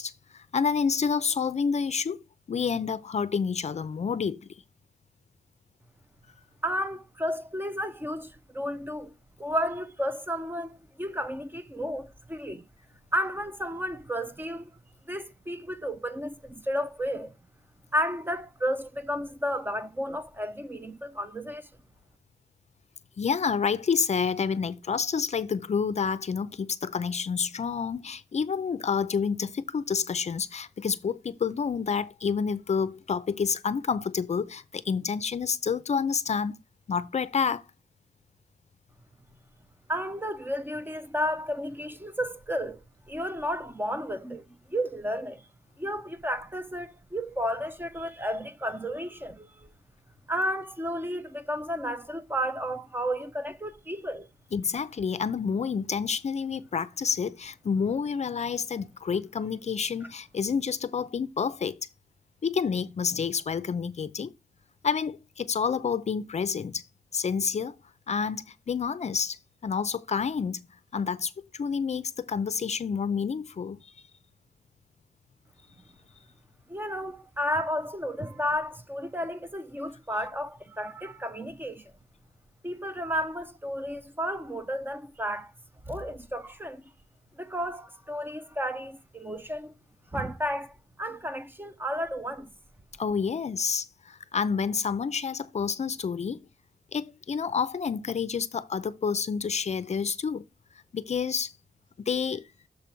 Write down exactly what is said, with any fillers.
And then instead of solving the issue, we end up hurting each other more deeply. And trust plays a huge role too. When you trust someone, you communicate more freely. And when someone trusts you, they speak with openness instead of fear. And that trust becomes the backbone of every meaningful conversation. Yeah, rightly said. I mean, like, trust is like the glue that, you know, keeps the connection strong, even uh, during difficult discussions, because both people know that even if the topic is uncomfortable, the intention is still to understand, not to attack. And the real beauty is that communication is a skill. You're not born with it. You learn it. You, you practice it. You polish it with every conversation. And slowly it becomes a natural part of how you connect with people. Exactly. And the more intentionally we practice it, the more we realize that great communication isn't just about being perfect. We can make mistakes while communicating. I mean, it's all about being present, sincere, and being honest, and also kind. And that's what truly makes the conversation more meaningful. You know, I have also noticed that storytelling is a huge part of effective communication. People remember stories far more than facts or instruction because stories carries emotion, context, and connection all at once. Oh, yes. And when someone shares a personal story, it, you know, often encourages the other person to share theirs too. Because they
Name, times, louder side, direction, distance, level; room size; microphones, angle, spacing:
voice 1, 0.0-2.2 2.5-4.4 23.2-36.6 36.9-37.6 54.5-61.7 62.4-64.3 64.8-66.8 67.1-67.7 68.1-69.4 69.6-70.6 70.9-73.8 93.0-96.4 96.9-100.4 100.9-101.5 102.1-102.4, left 6 dB, 45° left, 0.5 m, -29 dB
voice 2, 6.6-12.6 13.1-14.7 15.1-17.3 17.9-21.7 39.9-45.5 45.8-49.7 50.3-54.3 76.7-81.9 82.6-85.5 85.9-86.8 87.4-89.8 90.1-92.5, equal, 10° right, 0.5 m, -32 dB
6.7 x 5.4 x 4.4 m
wide cardioid pair, 160°, 16 cm